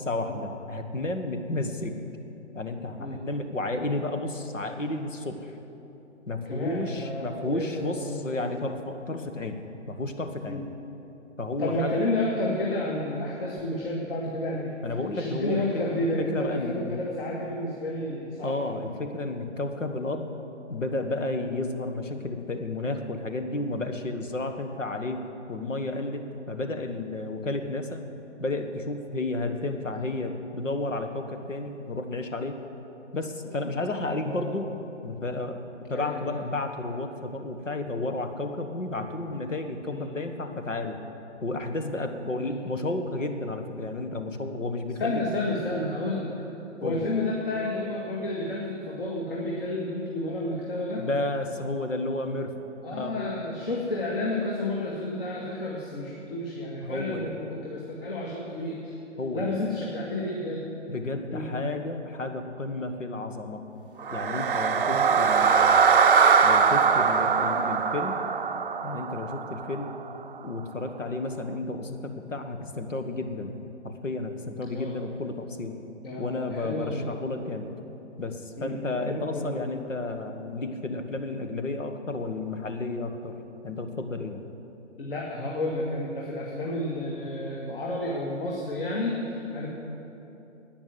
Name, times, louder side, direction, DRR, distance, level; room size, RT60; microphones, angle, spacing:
voice 1, 0.0-2.0 2.5-5.5 6.3-9.6 9.9-10.6 11.4-12.0 14.8-15.6 16.2-17.0 18.4-20.3 20.7-28.0 28.4-32.6 33.1-34.7 35.0-35.6 35.9-41.0 41.4-45.2 46.8-47.1 51.0-52.5 53.0-53.3 56.8-57.3 59.2-59.5 60.9-63.6 64.1-65.8 66.4-68.2 68.8-70.0 70.4-73.5 73.8-75.7 76.2-77.7 78.2-83.4 83.6-84.4, left 2 dB, 85° left, 7 dB, 1.5 m, -32 dB
voice 2, 6.5-8.3 10.5-10.7 11.6-14.7 15.1-18.7 21.4-21.5 34.1-34.7 35.9-36.4 39.9-40.1 42.4-42.6 45.0-46.3 46.8-51.1 52.8-58.9 59.3-60.6 61.3-61.5 64.9-65.1 74.7-74.9 76.0-77.1 78.6-78.8 79.1-79.7 85.0-89.7, left 1 dB, 50° left, -2 dB, 2.1 m, -31 dB
Reverbed Breath, 64.0-70.2, right 6 dB, 45° right, 0.5 m, -22 dB
12.0 x 9.5 x 9.4 m, 3.0 s
figure-of-eight pair, 150°, 37 cm